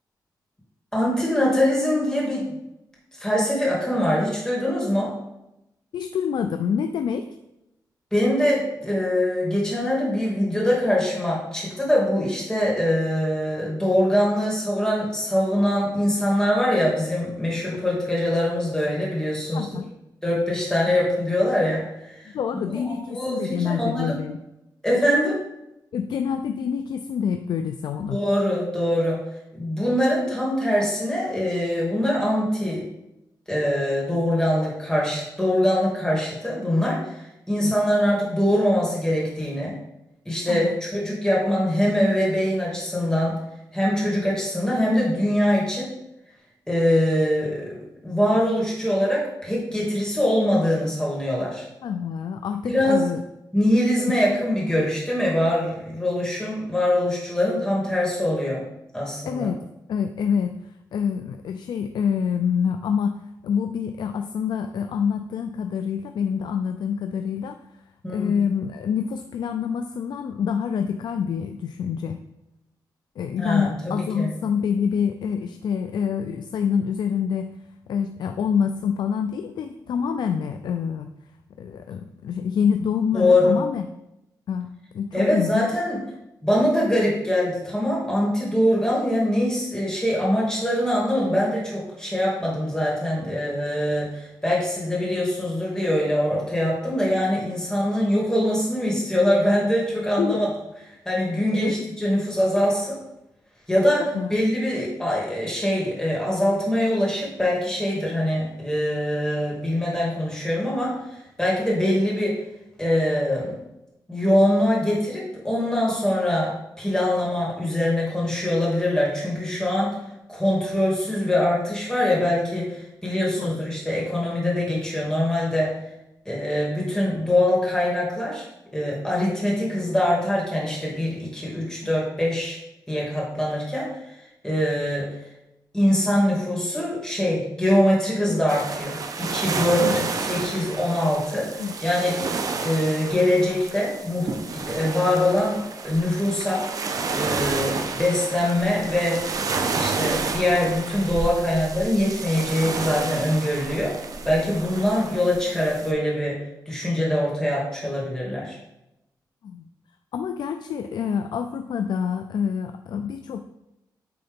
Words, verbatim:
Antinatalizm diye bir felsefi akım var. Hiç duydunuz mu? Hiç duymadım. Ne demek? Benim de e, geçenlerde bir videoda karşıma çıktı da bu işte e, doğurganlığı savunan, savunan insanlar var ya, bizim meşhur politikacılarımız da öyle biliyorsunuzdur. Aha, Dört beş tane yapın diyorlar ya. doğru. Bu, Dini kesim bu de fikrin genelde böyle. onların efendim. Genelde dini kesim de hep böyle savunur. Doğru, doğru. Bunların tam tersine e, bunlar anti e, doğurganlık karşı doğurganlık karşıtı bunlar. İnsanların artık doğurmaması gerektiğini, işte Aha, çocuk yapmanın hem ebeveyn açısından hem çocuk açısından hem de dünya için e, varoluşçu olarak pek getirisi olmadığını savunuyorlar. aha. Artık Biraz e, nihilizme yakın bir görüş değil mi? Varoluşun, varoluşçuların tam tersi oluyor evet, aslında. e, evet. E, şey e, ama bu bir e, aslında e, anlattığın kadarıyla, benim de anladığım kadarıyla e, Hmm. nüfus planlamasından daha radikal bir düşünce. E, Yani Ha, tabii ki. azınlıksın belli bir e, işte e, sayının üzerinde e, e, olmasın falan değil de tamamen mi e, e, yeni doğumları Doğru. tamamen e, çok Evet, ilginç. zaten bana da garip geldi. Tamam, anti doğurgan ya, ne is- şey amaçlarını anlamadım. Ben de çok şey yapmadım zaten. Ee, belki siz de biliyorsunuzdur diye öyle ortaya attım da, yani insanlığın yok olmasını mı istiyorlar? Ben de çok anlamadım. Hani gün geçtikçe nüfus azalsın ya da Aha, belli bir ay- şey e, azaltmaya ulaşıp, belki şeydir hani, e, bilmeden konuşuyorum ama belki de belli bir e, yoğunluğa getirip ondan sonra planlama üzerine konuşuyor olabilirler. Çünkü şu an kontrolsüz bir artış var ya, belki biliyorsunuzdur, işte ekonomide de geçiyor. Normalde e, bütün doğal kaynaklar e, aritmetik hızda artarken, işte bir iki üç dört beş diye katlanırken e, insan nüfusu şey geometrik hızda artıyor. iki, dört, sekiz, on altı. Yani e, gelecekte mu- e, var olan nüfusa e, beslenme ve işte diğer bütün doğal kaynakların yetmeyeceği zaten öngörülüyor. Belki bundan yola çıkarak böyle bir düşünce de ortaya atmış olabilirler. ama gerçi e, Avrupa'da e, birçok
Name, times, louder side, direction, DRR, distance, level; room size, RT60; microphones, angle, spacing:
voice 1, 0.9-2.5 3.2-5.1 8.1-19.8 20.2-22.3 22.9-24.2 24.8-25.4 28.1-29.2 29.5-32.8 33.5-39.7 40.2-43.4 43.7-45.9 46.7-51.6 52.6-53.0 53.5-58.6 58.9-59.5 68.0-68.4 73.4-74.3 83.1-83.6 85.1-86.0 86.4-100.5 101.0-103.0 103.7-112.4 112.8-113.5 114.1-120.0 120.3-125.7 126.2-128.5 128.7-132.6 132.9-133.9 134.4-135.1 135.7-142.3 142.6-146.7 147.1-149.2 149.7-153.9 154.2-156.4 156.7-158.6, left 1 dB, 10° left, -5 dB, 2.7 m, -23 dB
voice 2, 5.9-7.3 17.7-17.8 19.5-19.9 22.3-24.4 25.9-28.2 37.6-37.7 40.5-40.7 51.8-53.2 59.3-59.6 59.9-67.6 68.1-72.2 73.2-77.6 77.9-81.1 81.6-83.8 84.5-85.7 100.2-100.4 101.5-101.7 104.0-104.3 123.4-123.5 131.8-131.9 139.8-140.1 141.6-141.7 159.4-159.7 160.1-163.4, left 7 dB, 75° left, 8 dB, 0.4 m, -26 dB
sound 1, 138.5-155.9, right 4 dB, 50° right, 0.7 m, -30 dB
9.3 x 3.8 x 3.6 m, 0.90 s
cardioid pair, 100°, 8 cm